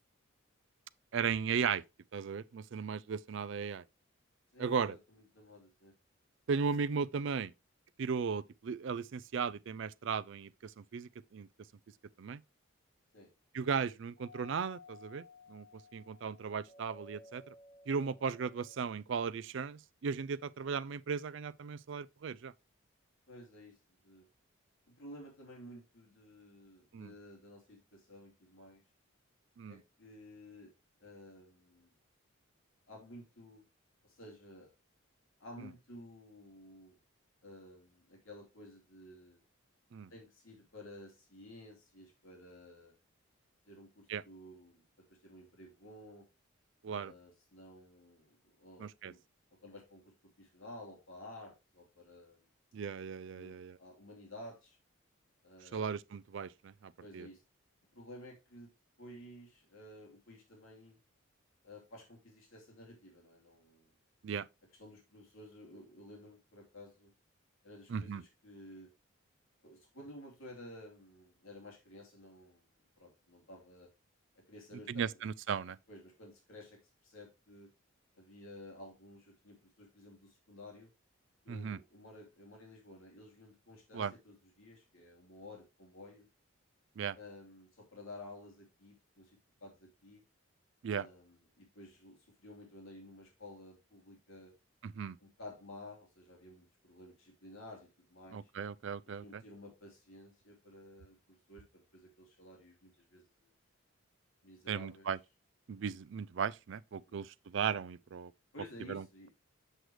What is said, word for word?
era em A I, tipo, estás a ver? Uma cena mais relacionada a A I. Sim, agora, agora está muito na moda, sim. Tenho um amigo meu também que tirou, tipo, li- é licenciado e tem mestrado em Educação Física, em Educação Física também. Sim. E o gajo não encontrou nada, estás a ver? Não conseguia encontrar um trabalho estável e etcétera. Tirou uma pós-graduação em Quality Assurance e hoje em dia está a trabalhar numa empresa a ganhar também um salário porreiro já. Pois é isso de o problema também muito de Hum, de da nossa educação e tudo mais, é hum, que, hum, há muito ou seja, há hum, muito, hum, aquela coisa de hum. tem que se ir para ciências, para ter um Yeah, curso, para depois ter um emprego bom, claro, ah, senão não ou quando esquece. ou quando vais para um curso profissional, ou para artes, ou para Yeah, yeah, yeah, yeah, yeah. ah, humanidades. Os ah, salários estão muito baixos, né? À Pois é partida. isso. O problema é que depois, ah, o país também, ah, faz com que exista essa narrativa, não é? Não, Yeah. a questão dos professores, eu, eu- eu lembro-me que por acaso era das Uhum. coisas que se- quando uma pessoa era, hum, era mais criança não, pronto, não estava a querer Não saber tinha essa tanto. noção, né? Pois, mas quando se cresce é que se percebe que havia alguns, eu tinha professores, por exemplo, do secundário, Uhum. eu, eu, moro, eu moro em Lisboa, né? Eles vinham de Constância Claro. todos os dias, que é uma hora de comboio, Yeah. hum, só para dar aulas aqui, porque tinham sido colocados aqui, Yeah. hum, e depois sofriam muito. Eu andei numa escola pública Uhum. um bocado má, ou seja, havia muitos problemas disciplinares e tudo mais, Ok, ok, ok, e tinham ok. que ter uma paciência para professores, para depois aqueles salários muitas vezes Serem muito miseráveis. baixos. Bis- Muito baixos, né? Para o que eles estudaram e para o, para o Pois que é tiveram. isso,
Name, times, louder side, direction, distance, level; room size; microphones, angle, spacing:
voice 1, 1.1-1.8 2.1-3.8 4.6-4.9 6.5-7.5 8.0-11.5 12.2-12.4 13.5-15.2 15.5-15.7 15.9-17.5 17.9-22.5 26.9-27.1 29.6-29.8 39.9-40.1 44.1-44.2 46.8-47.1 48.8-49.1 52.7-53.8 55.7-57.3 64.2-64.5 67.9-68.2 74.9-75.8 81.5-81.8 83.9-84.1 87.0-87.2 90.8-91.1 94.8-95.2 98.3-99.4 104.7-105.2 105.7-108.3 108.9-109.0, right 6 dB, 60° right, 0.4 m, -36 dB
voice 2, 4.5-5.9 13.1-13.3 23.3-24.3 24.9-28.8 29.7-30.7 31.0-31.9 32.9-33.6 34.0-34.7 35.4-37.0 37.4-39.4 40.1-42.9 43.7-46.2 46.8-49.2 49.5-52.5 53.3-54.8 55.4-55.9 57.0-57.4 57.9-58.7 59.0-61.0 61.6-63.9 64.7-67.1 67.6-68.9 69.6-72.7 73.0-73.9 74.4-75.2 75.9-77.7 78.1-80.9 81.4-86.3 87.1-90.2 90.9-94.5 95.2-98.5 99.2-103.5 104.4-105.1 107.1-107.2 108.5-109.3, left 1 dB, 75° left, 2.8 m, -53 dB
Doorbell, 14.2-19.0, left 3 dB, 30° left, 1.7 m, -57 dB
7.7 x 6.3 x 3.2 m
head